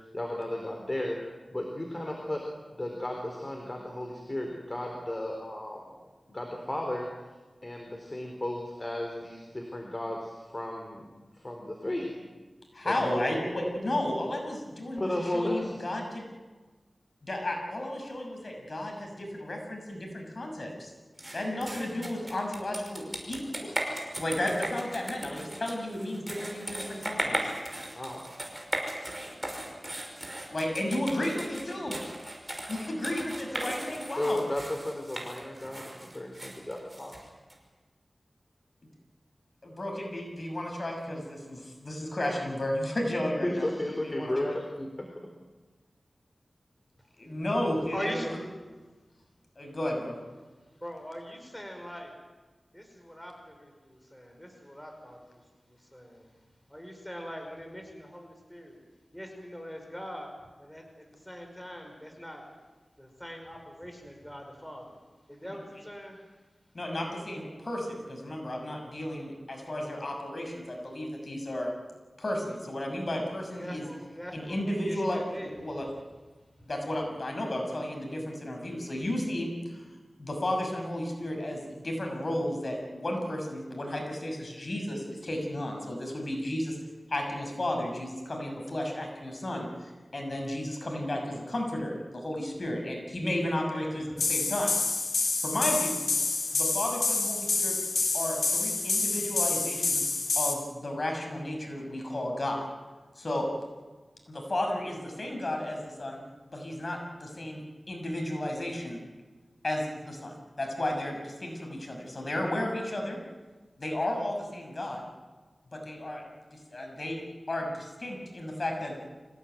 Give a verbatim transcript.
Yahweh the other God there, but you kind of put the God the Son, God the Holy Spirit, God the um, God the Father, and the same boats as these different gods from from the three. How? I wait, no. All I was doing was showing you God did. That, all I was showing was that God has different reference and different concepts. That had nothing to do with ontological equal. Like that, that's not what that meant. I was just telling you it means different different concepts. Oh. Like, and you agree with me too. You agree with it, so I think, wow. So God the Son is a minor God compared to God the Father. Bro, can, do, do you want to try? Because this is this is crashing and burning for Joey right now. It's okay, bro. No. Are you, uh, go ahead, bro. Bro, are you saying like this is what I figured you were saying? This is what I thought you were saying. Are you saying like when they mention the Holy Spirit? Yes, we know that's God, but at, at the same time, that's not the same operation as God the Father. Is that what you're saying? No, not the same person, because remember, I'm not dealing as far as their operations. I believe that these are persons. So what I mean by a person is an individual. Like, well, uh, that's what I, I know, but I'm telling you the difference in our views. So you see the Father, Son, and Holy Spirit as different roles that one person, one hypostasis, Jesus, is taking on. So this would be Jesus acting as Father, Jesus coming in the flesh acting as Son, and then Jesus coming back as the Comforter, the Holy Spirit. And he may even operate these at the same time. For my view, the Father, Son, and Holy Spirit are three individualizations of the rational nature we call God. So the Father is the same God as the Son, but he's not the same individualization as the Son. That's why they're distinct from each other. So they're aware of each other. They are all the same God, but they are uh, they are distinct in the fact that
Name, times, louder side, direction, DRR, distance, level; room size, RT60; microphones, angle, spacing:
voice 1, 0.1-1.2 1.5-2.4 2.8-5.9 6.3-7.1 7.6-11.1 11.3-12.1 12.8-13.2 15.0-15.7 27.9-28.3 34.2-37.1 43.4-45.3, left 1 dB, 30° left, 2 dB, 4.0 m, -34 dB
voice 2, 12.7-16.2 17.2-20.9 21.3-27.5 30.5-32.1 32.7-34.4 39.6-43.7 44.0-44.5 47.2-48.4 49.6-50.1 66.7-71.7 72.2-73.8 74.3-75.9 76.7-79.8 80.2-86.8 87.1-94.7 95.4-96.0 96.5-97.7 98.1-100.0 100.3-102.6 103.2-103.4 104.3-106.2 106.5-109.0 109.6-113.2 113.8-115.0 115.7-116.2 116.5-117.2 117.5-119.0, left 1 dB, 50° left, 1 dB, 6.4 m, -33 dB
sound 1, 21.2-37.5, right 1 dB, 20° right, 5.6 m, -37 dB
voice 3, 47.9-48.3 50.8-52.2 52.7-56.3 56.7-58.8 59.1-60.3 60.6-62.4 63.0-65.0 65.3-66.2 73.6-75.6 75.8-75.9 76.6-76.7 93.5-94.4, equal, 5° left, 3 dB, 5.2 m, -42 dB
sound 2, 94.2-100.5, left 3 dB, 85° left, 3.4 m, -28 dB
25.5 x 17.5 x 9.3 m, 1.3 s
wide cardioid pair, 70°, 0 cm